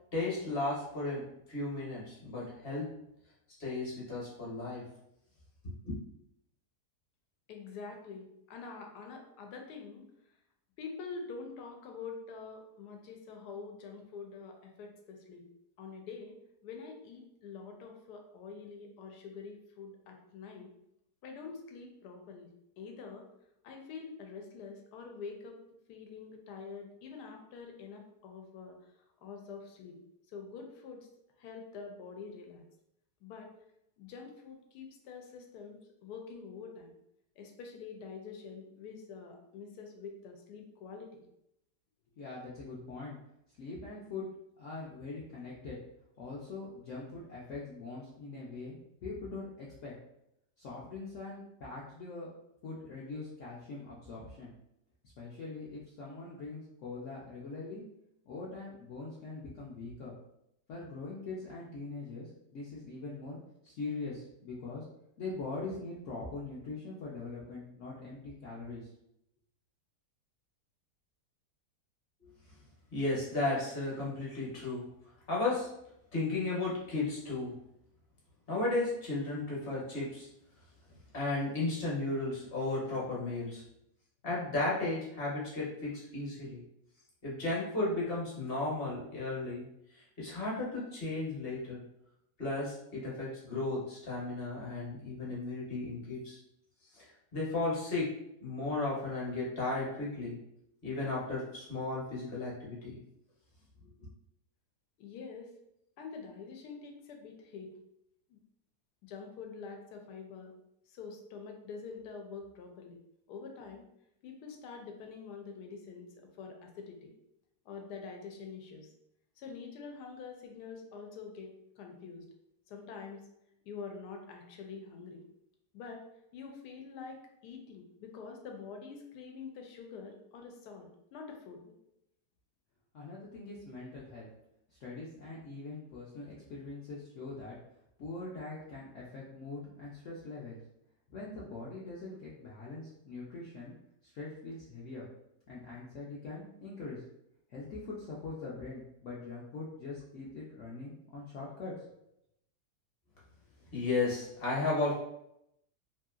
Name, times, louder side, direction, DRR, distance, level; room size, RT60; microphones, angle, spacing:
voice 1, 0.1-1.2 1.5-2.9 3.6-4.8 5.8-5.9 72.9-74.9 75.3-75.7 76.1-77.6 78.5-80.3 81.1-83.6 84.2-86.6 87.2-89.6 90.2-91.8 92.4-96.4 96.9-98.1 98.4-100.4 100.8-102.9 153.7-154.9, left 2 dB, 40° left, -5 dB, 1.0 m, -34 dB
voice 2, 7.5-10.1 10.8-15.5 15.8-16.4 16.6-20.7 21.2-22.5 22.8-23.3 23.6-25.6 25.9-28.8 29.2-30.0 30.3-31.1 31.4-32.6 33.2-33.5 34.0-36.9 37.4-41.2 105.0-105.5 106.0-107.7 108.3-108.4 109.0-110.5 110.9-113.0 113.3-113.8 114.2-117.1 117.7-118.9 119.4-122.2 122.7-123.3 123.7-125.2 125.7-126.1 126.3-131.8, left 5 dB, 85° left, 2 dB, 1.2 m, -46 dB
voice 3, 42.2-43.2 43.6-44.3 44.6-45.8 46.2-48.8 49.0-49.9 50.6-52.3 52.6-54.5 55.2-57.8 58.3-60.1 60.7-64.8 65.2-68.9 132.9-134.3 134.7-137.6 138.0-140.6 141.1-143.7 144.0-145.1 145.5-147.1 147.5-151.7, left 3 dB, 65° left, -6 dB, 0.8 m, -43 dB
3.0 x 2.7 x 2.3 m, 0.79 s
omnidirectional pair, 1.7 m